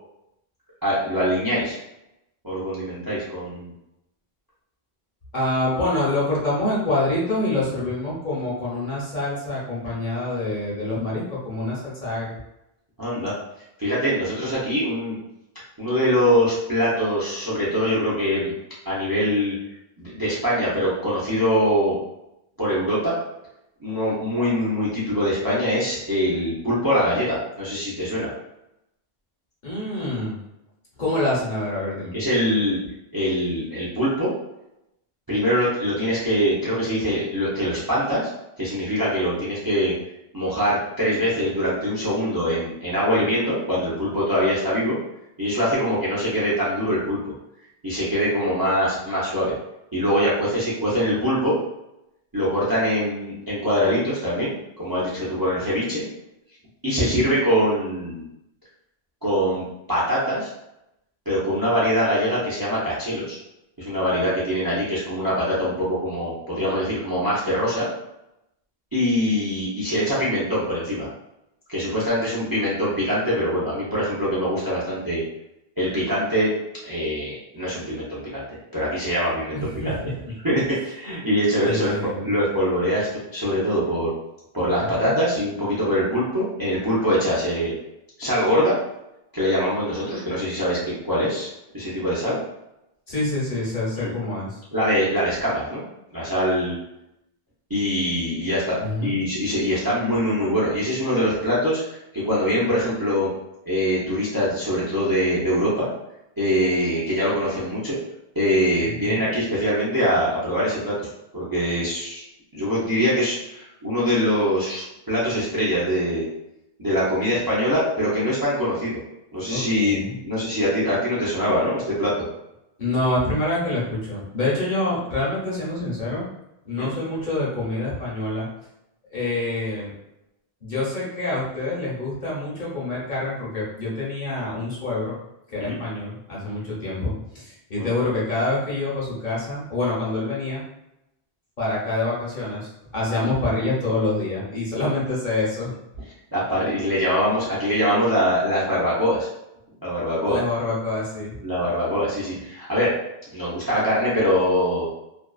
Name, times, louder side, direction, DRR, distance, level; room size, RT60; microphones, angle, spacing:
voice 1, 0.8-1.8 2.4-3.7 13.0-13.3 13.8-15.2 15.8-18.5 18.9-19.6 20.0-22.0 22.6-23.1 23.8-28.3 32.1-32.8 33.1-34.3 35.3-38.3 38.6-39.9 40.3-45.0 45.4-47.3 47.8-49.5 49.9-51.6 52.3-56.0 56.8-58.3 59.2-60.5 61.3-63.4 63.8-67.9 68.9-71.1 71.7-75.2 75.8-76.5 76.8-80.0 80.4-84.1 84.5-87.7 88.2-88.8 89.3-91.5 91.7-92.4 94.0-94.1 94.7-95.9 96.1-96.8 97.7-103.3 103.7-105.9 106.4-108.0 108.4-112.2 112.5-116.3 116.8-119.0 119.3-122.1 126.8-126.9 135.6-135.8 137.8-137.9 143.2-143.3 146.3-149.3 149.8-150.4 151.4-152.9 153.3-154.9, equal, 25° right, -8 dB, 0.5 m, -23 dB
voice 2, 5.3-12.4 29.6-30.4 31.0-32.2 79.5-79.9 81.6-82.3 84.8-85.2 93.1-94.6 98.8-99.1 108.8-109.3 119.5-120.2 122.8-126.2 126.6-128.5 129.1-129.9 130.6-135.2 135.5-140.6 141.6-145.7 150.3-151.4, left 2 dB, 50° left, -7 dB, 0.9 m, -26 dB
2.6 x 2.2 x 2.3 m, 0.85 s
omnidirectional pair, 1.1 m